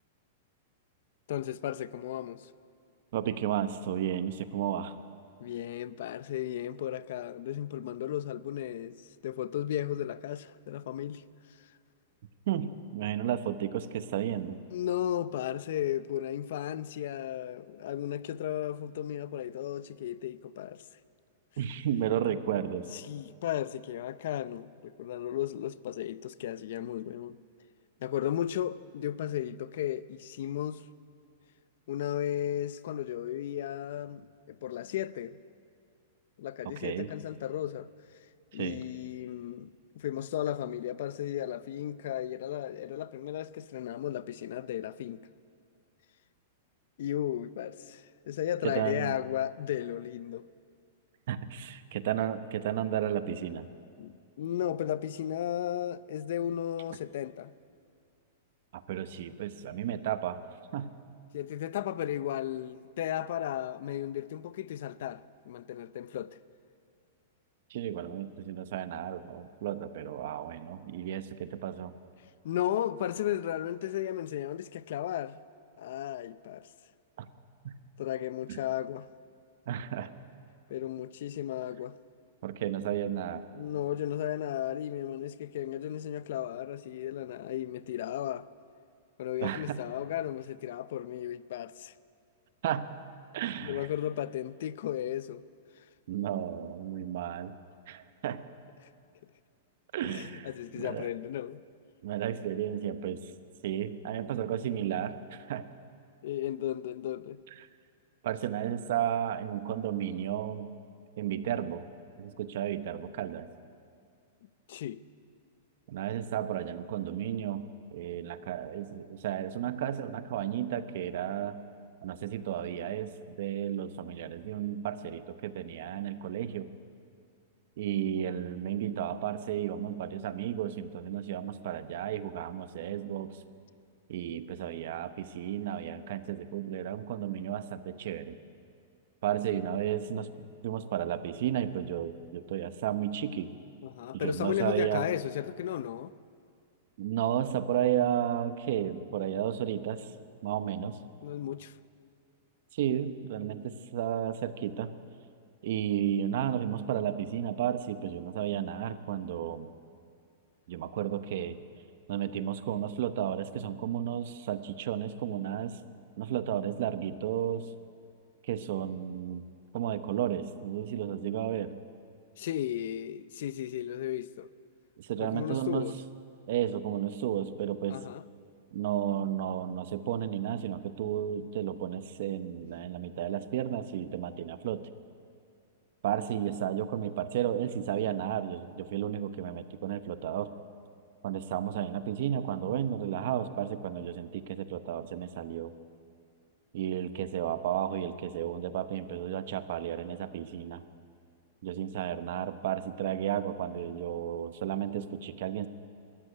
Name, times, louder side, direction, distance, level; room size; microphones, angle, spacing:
voice 1, 1.3-2.5 5.4-11.3 14.7-20.8 22.9-27.4 28.0-30.9 31.9-35.4 36.4-37.9 38.5-45.3 47.0-50.5 54.0-57.5 61.3-66.4 72.4-75.4 75.8-76.7 78.0-79.1 80.7-82.0 83.5-88.5 89.2-91.9 93.6-95.4 95.8-95.9 98.8-98.9 100.0-101.6 106.2-107.4 114.7-115.0 143.8-146.1 151.2-151.8 172.4-174.5 175.2-176.0 177.9-178.2, left 11 dB, 55° left, 0.6 m, -35 dB
voice 2, 3.1-4.9 12.5-14.6 21.6-22.9 36.8-37.1 38.5-38.8 48.6-49.2 51.3-53.7 58.7-60.4 60.7-61.0 67.7-71.9 77.2-77.3 77.6-77.7 78.5-78.6 79.7-80.1 82.4-83.5 89.4-89.8 92.6-93.0 93.3-93.9 96.1-97.6 97.9-98.5 99.9-100.5 100.8-101.1 102.0-103.2 103.6-105.7 108.2-110.8 111.2-111.9 112.2-113.5 115.9-121.6 122.0-126.7 127.8-133.3 134.1-138.4 139.2-143.5 144.1-145.1 147.0-150.1 150.4-151.0 152.7-154.9 155.6-159.7 160.7-161.6 162.1-165.8 166.2-167.6 168.4-169.4 169.7-171.8 175.0-175.9 176.5-178.0 178.7-184.8 186.0-190.5 191.2-195.7 196.7-200.8 201.6-205.7, right 10 dB, 55° right, 0.9 m, -33 dB
20.0 x 13.5 x 9.9 m
supercardioid pair, 170°, 0 cm